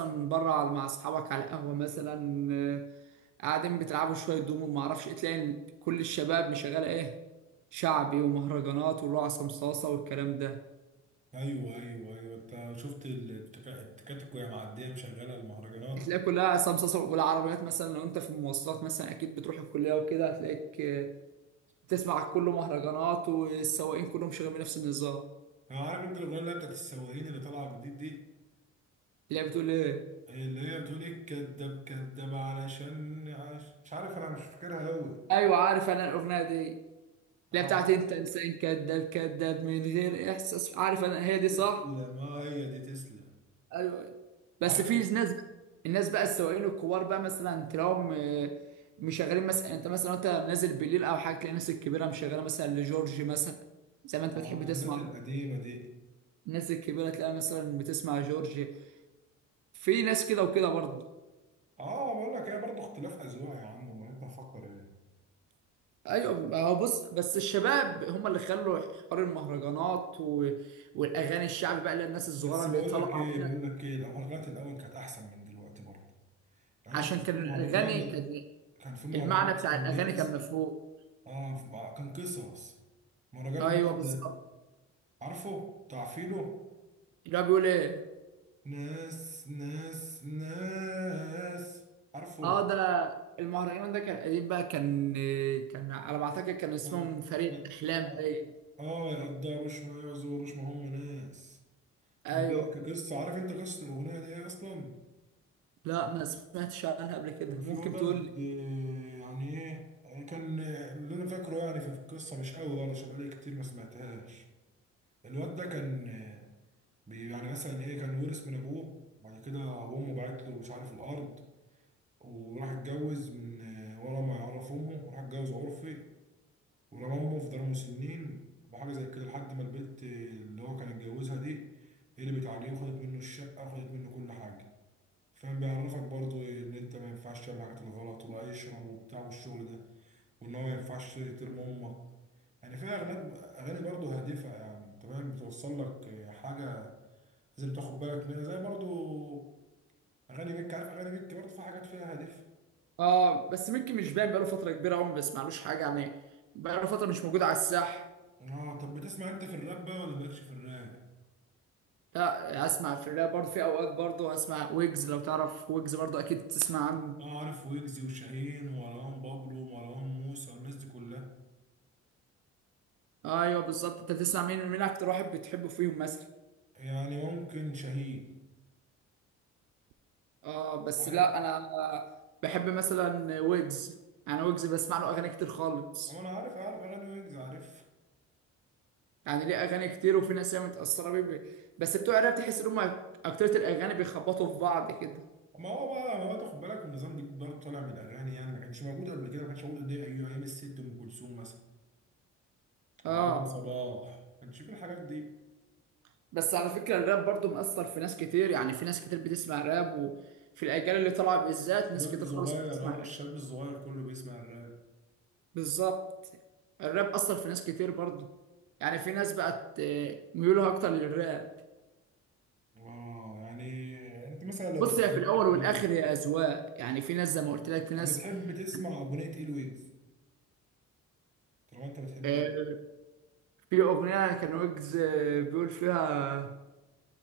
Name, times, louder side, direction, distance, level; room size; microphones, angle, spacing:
voice 1, 0.0-2.9 3.4-5.6 5.9-7.2 7.7-10.6 16.0-21.1 21.9-25.3 29.3-30.1 35.3-36.8 37.5-41.9 43.7-44.1 44.6-45.4 45.8-48.6 49.0-53.6 54.0-55.1 56.5-58.8 59.8-61.0 66.0-73.5 76.9-78.4 79.1-80.8 83.6-84.4 87.3-88.0 92.4-98.5 102.2-102.7 105.8-108.3 153.0-156.2 156.6-158.1 162.1-167.2 173.2-176.2 180.4-182.1 182.4-184.0 184.3-186.1 189.3-195.2 203.0-203.5 206.3-210.2 210.6-212.5 212.8-213.0 215.5-216.1 216.8-218.3 218.8-221.5 224.8-228.2 232.2-232.8 233.7-236.5, right 10 dB, 80° right, 0.5 m, -31 dB
voice 2, 11.3-16.1 25.7-28.2 30.3-35.2 37.5-37.9 41.5-43.3 44.6-45.0 54.3-55.9 61.8-64.9 72.4-76.0 76.8-78.1 78.8-80.3 81.3-82.7 83.3-84.3 85.2-86.6 88.6-91.8 92.1-92.6 96.8-97.2 97.5-97.7 98.1-98.2 98.8-101.6 102.3-105.0 107.5-114.4 115.2-116.5 117.1-121.4 122.2-126.1 126.9-134.6 135.4-142.0 142.6-146.9 147.6-149.5 150.3-152.4 158.4-161.0 167.2-171.3 176.7-178.3 181.0-181.2 186.1-187.8 195.5-201.5 203.1-205.3 211.9-214.7 222.7-225.2 225.5-225.7 228.0-229.8 231.7-232.5, right 1 dB, 25° right, 1.3 m, -39 dB
10.5 x 4.7 x 3.3 m
cardioid pair, 90°, 30 cm